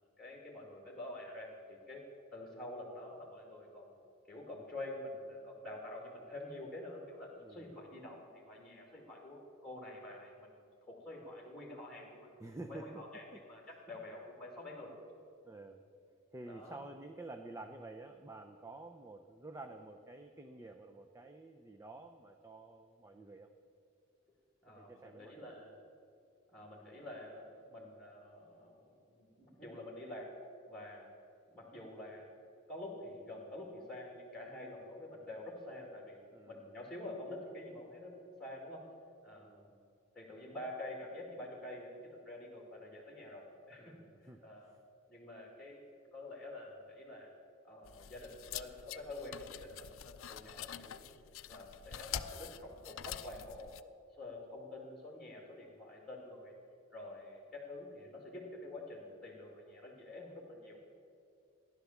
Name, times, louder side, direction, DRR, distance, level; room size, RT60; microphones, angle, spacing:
voice 1, 0.2-2.0 2.3-3.9 4.3-10.6 10.9-12.3 12.6-14.9 16.5-16.8 24.6-25.7 26.5-30.3 30.7-31.1 31.5-32.3 32.7-36.2 36.5-38.8 39.2-39.8 40.1-44.7 45.1-47.3 47.6-51.1 51.5-53.7 54.2-56.5 56.9-60.8, left 1 dB, ahead, -1 dB, 2.3 m, -48 dB
voice 2, 7.4-7.7 12.4-13.0 13.3-13.4 15.4-15.8 16.3-23.5 24.8-25.6 36.3-36.7 39.4-39.7 43.8-44.8, right 2 dB, 15° right, 5 dB, 0.6 m, -50 dB
sound 1, 47.8-53.8, left 10 dB, 65° left, 0.5 m, -46 dB
15.0 x 11.0 x 7.2 m, 2.6 s
head